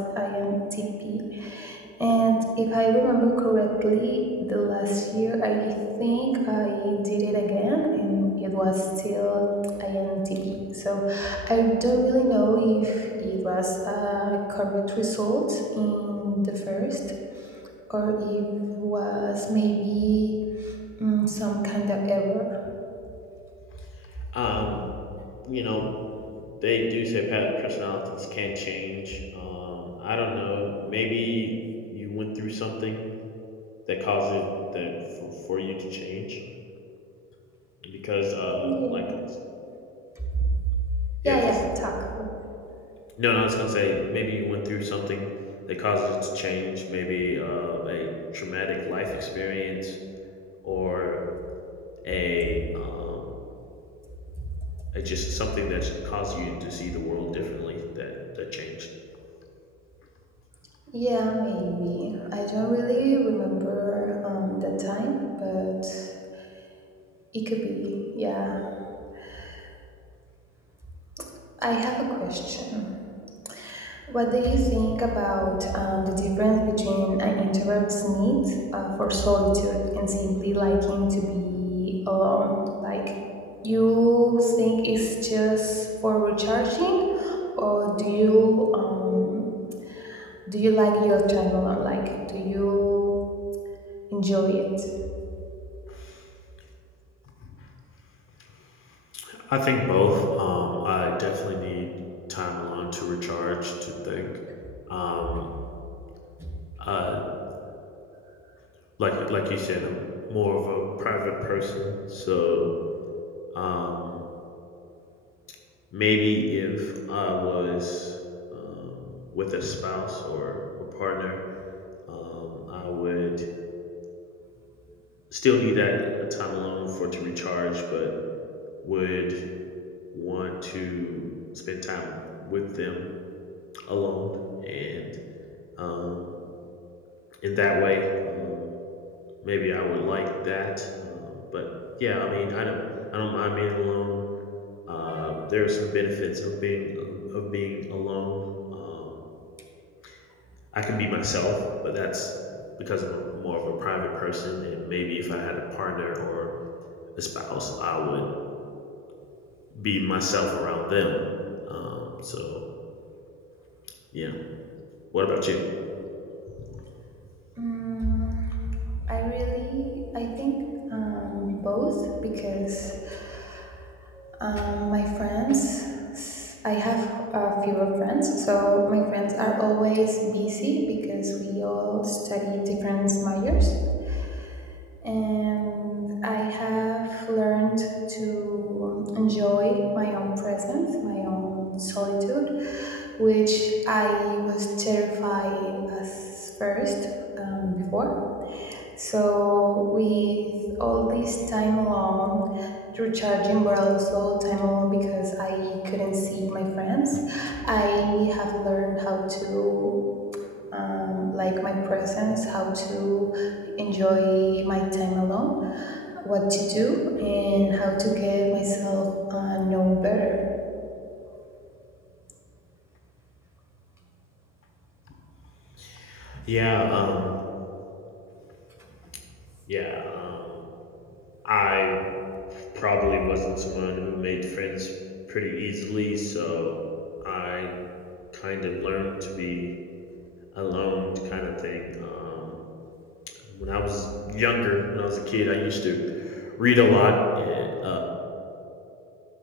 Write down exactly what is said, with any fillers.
I am T P. And if I remember correctly, the last year I think I did it again and it was still I N T P. So I don't really know if it was a correct result in the first or if it was maybe mm, some kind of error. Um, you know, they do say pa- personalities can change. Um, I don't know. Maybe you went through something that caused it that for, for you to change because, uh, like, yeah, Yeah, yeah, just talk. no, no. I was gonna say maybe you went through something that caused it to change. Maybe uh, a traumatic life experience or a um, it's just something that caused you to see the world differently that that changed. Yeah, maybe. I don't really remember um, the time, but it could be. Yeah. I have a question. What do you think about um, the difference between an introvert's need uh, for solitude and simply liking to be alone? Like, you think it's just for recharging, or do you um, do you like your time alone? Like, do you enjoy it? I think both. Um, I definitely need time alone to recharge, to think. Um, uh, like like you said, I'm more of a private person, so um, maybe if I was um, with a spouse or a partner, um, I would still need that time alone for to recharge, but would want to spend time with them alone, and um, in that way, um, maybe I would like that. Uh, but yeah, I mean, I don't, I don't mind being alone. Uh, there are some benefits of being of being alone. Um, I can be myself, but that's because I'm more of a private person, and maybe if I had a partner or a spouse, I would be myself around them. Um, so yeah. What about you? Mm, I really, I think um, both because um, my friends, I have a few of friends, so my friends are always busy because we all study different majors, and I have learned to enjoy my own presence, my own solitude, which I was terrified as first um, before. So with all this time alone, recharging, but also time alone because I couldn't see my friends, I have learned how to um, like my presence, how to enjoy my time alone, what to do, and how to get myself uh, know better. Yeah, um, yeah. Um, I probably wasn't someone who made friends pretty easily, so I kind of learned to be alone, kind of thing. Um, when I was younger, when I was a kid, I used to read a lot. And, uh,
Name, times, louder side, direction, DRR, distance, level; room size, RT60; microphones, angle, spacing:
voice 1, 0.0-5.7 6.0-9.4 9.8-17.0 17.9-18.5 18.7-22.6 38.6-39.1 41.2-41.9 60.9-66.5 67.3-68.6 69.2-69.7 71.2-71.3 71.6-72.9 73.4-82.6 82.8-83.3 83.6-89.5 89.9-93.1 94.1-94.9 106.4-106.5 145.0-145.2 167.6-168.7 169.0-170.5 170.9-172.0 172.3-173.7 174.1-183.7 184.1-184.6 185.0-197.1 197.4-198.1 198.5-209.9 210.7-220.4 226.3-226.4, right 1 dB, 5° right, 0 dB, 1.5 m, -25 dB
voice 2, 24.3-24.9 25.4-25.9 26.4-31.5 31.9-33.0 33.9-36.4 37.8-39.0 41.2-41.6 43.2-45.3 45.7-50.0 50.6-51.2 52.0-53.3 54.9-58.9 95.9-96.2 99.1-101.9 102.3-104.3 104.9-105.5 106.8-107.2 109.0-110.0 110.3-112.7 113.5-114.2 115.9-118.2 118.5-121.6 122.1-123.5 125.3-128.1 128.8-129.5 130.1-131.2 131.6-133.1 133.9-134.3 134.6-135.1 135.8-136.3 137.4-138.7 139.4-141.7 142.0-142.8 143.1-144.2 144.9-148.4 148.7-149.2 150.0-150.2 150.7-152.3 152.8-156.5 157.2-158.3 159.7-161.2 161.7-162.6 164.1-164.4 165.1-165.7 225.8-227.4 229.7-230.6 231.4-232.0 232.5-234.9 235.3-236.8 237.2-237.7 238.3-239.7 240.5-242.6 243.5-248.0, left 4 dB, 35° left, 3 dB, 0.9 m, -27 dB
11.5 x 6.5 x 3.7 m, 2.8 s
figure-of-eight pair, 65°, 38 cm